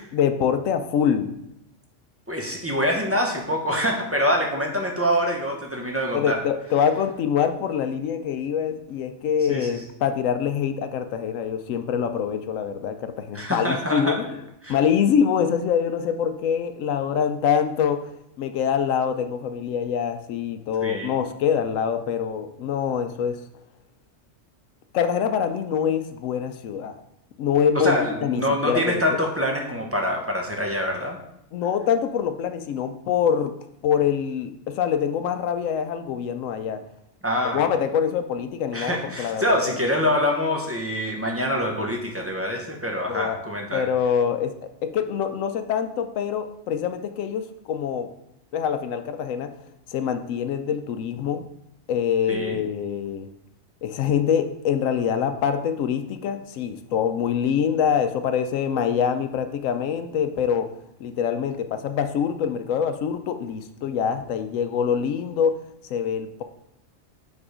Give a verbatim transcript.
Deporte a full. Pues, y voy al gimnasio poco, pero dale, coméntame tú ahora y luego te termino de Porque te, contar. te voy a continuar por la línea que ibas y es Sí, sí, que sí. para tirarle hate a Cartagena, yo siempre lo aprovecho, la verdad, Cartagena es malísimo, malísimo, esa ciudad yo no sé por qué la adoran tanto, me queda al lado, tengo familia allá, así, todo, nos Sí. queda al lado, pero no, eso es, Cartagena para mí no es buena ciudad, no es O sea, bonita ni no, no siquiera tienes por tantos dentro. planes como para, para hacer allá, ¿verdad? No tanto por los planes, sino por, por el, o sea, le tengo más rabia es al gobierno allá. No me voy a Ah, meter con eso de política ni nada, porque la verdad so, si quieres lo hablamos y mañana lo de política, ¿te parece? Pero ajá, ya, comenta. pero es, es que no, no sé tanto, pero precisamente es que ellos, como pues a la final Cartagena se mantienen del turismo, Sí, eh, esa gente en realidad la parte turística, sí, es todo muy linda, eso parece Miami prácticamente, pero literalmente pasas Basurto, el mercado de Basurto, listo, ya hasta ahí llegó lo lindo, se ve el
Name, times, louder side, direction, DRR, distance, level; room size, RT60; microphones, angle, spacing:
voice 1, 0.1-1.3 6.1-14.3 14.7-18.0 18.4-23.4 24.9-27.0 27.4-29.2 31.5-33.5 33.8-36.8 37.5-39.8 43.1-43.4 43.7-44.5 44.8-48.1 48.5-49.5 49.9-51.4 51.9-53.3 53.8-60.7 61.0-65.6 65.9-66.4, left 7 dB, 85° left, 8 dB, 0.9 m, -25 dB
voice 2, 2.3-6.4 9.5-9.8 13.3-14.2 14.6-14.8 20.8-21.1 27.7-31.2 37.2-37.6 38.7-43.9 52.3-52.6, equal, 15° right, 1 dB, 0.7 m, -25 dB
4.9 x 4.6 x 4.9 m, 0.81 s
omnidirectional pair, 1.3 m